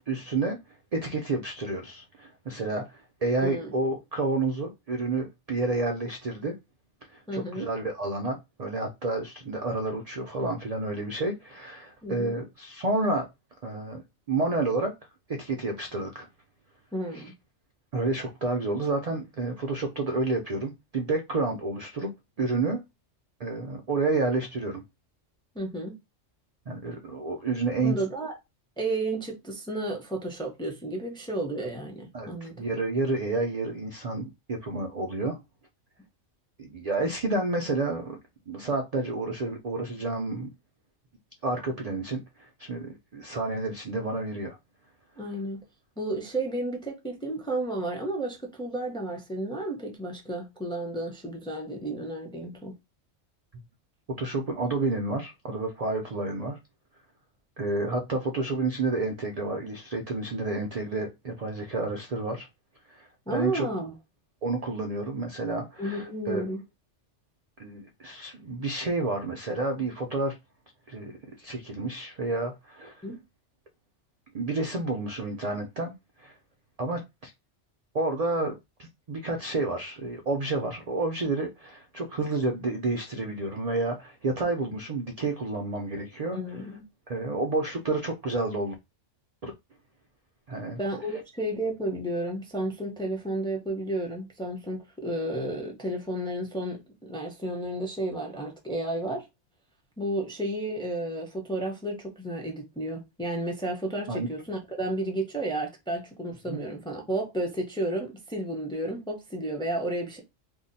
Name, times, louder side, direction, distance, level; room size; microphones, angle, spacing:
voice 1, 0.1-0.6 0.9-6.5 7.1-13.3 13.6-14.0 14.3-14.9 15.3-16.3 17.1-17.2 17.9-22.1 22.4-22.8 23.4-24.8 26.7-28.0 32.1-35.4 36.6-38.2 38.5-40.5 41.4-44.6 54.2-56.6 57.6-62.5 62.9-63.7 64.4-66.4 67.6-70.4 70.9-71.1 71.4-73.0 74.3-75.9 76.2-76.3 76.8-77.3 77.9-86.4 87.1-88.7 89.4-89.5 90.5-90.8 104.1-104.3 106.5-106.6, right 2 dB, 70° right, 0.3 m, -30 dB
voice 2, 3.4-3.7 7.3-7.7 12.0-12.4 16.9-17.3 25.5-26.0 27.8-28.3 28.8-32.6 45.2-45.6 46.0-52.8 63.3-63.9 65.8-66.6 73.0-73.2 86.3-86.8 90.8-99.3 100.0-110.2, right 1 dB, 5° left, 0.4 m, -32 dB
2.7 x 2.1 x 3.9 m
omnidirectional pair, 1.3 m